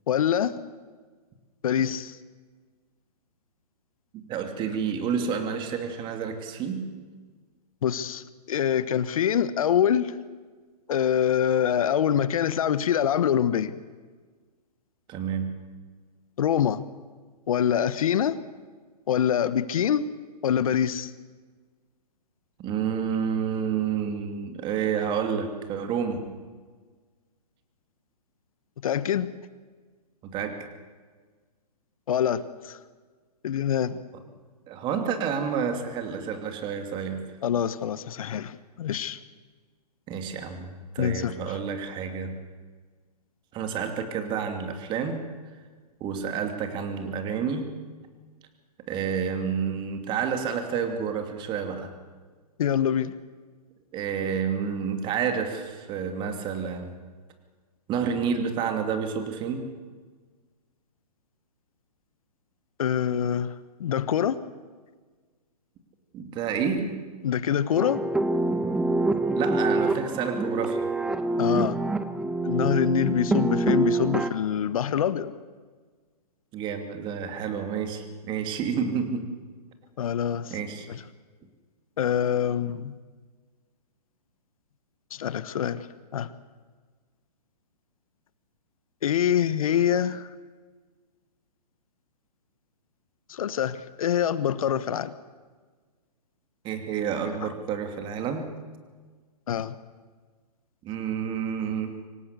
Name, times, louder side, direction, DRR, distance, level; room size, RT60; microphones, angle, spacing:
voice 1, 0.1-0.5 1.6-2.2 7.8-10.1 10.9-13.8 16.4-16.8 17.5-18.4 19.1-20.1 20.4-21.1 28.8-29.3 32.1-32.8 33.4-34.0 37.4-39.2 41.0-41.3 52.6-53.1 62.8-63.5 63.8-64.4 67.2-68.0 71.4-71.8 72.4-75.3 80.0-80.5 80.9-81.0 82.0-83.0 85.1-85.9 86.1-86.3 89.0-90.3 93.3-95.2 99.5-99.8, left 9 dB, 60° left, 15 dB, 1.2 m, -25 dB
voice 2, 4.1-6.9 15.1-15.6 22.6-26.4 30.2-30.7 34.7-37.3 40.1-42.4 43.5-45.2 46.0-47.8 48.9-51.9 53.9-57.0 57.9-59.7 66.1-67.0 69.4-70.9 76.5-79.3 80.5-80.9 96.6-98.5 100.8-102.0, right 7 dB, 25° right, 6 dB, 2.7 m, -29 dB
sound 1, 67.8-74.3, right 2 dB, 5° right, 0.6 m, -26 dB
25.5 x 18.0 x 8.2 m, 1.5 s
hypercardioid pair, 140°, 21 cm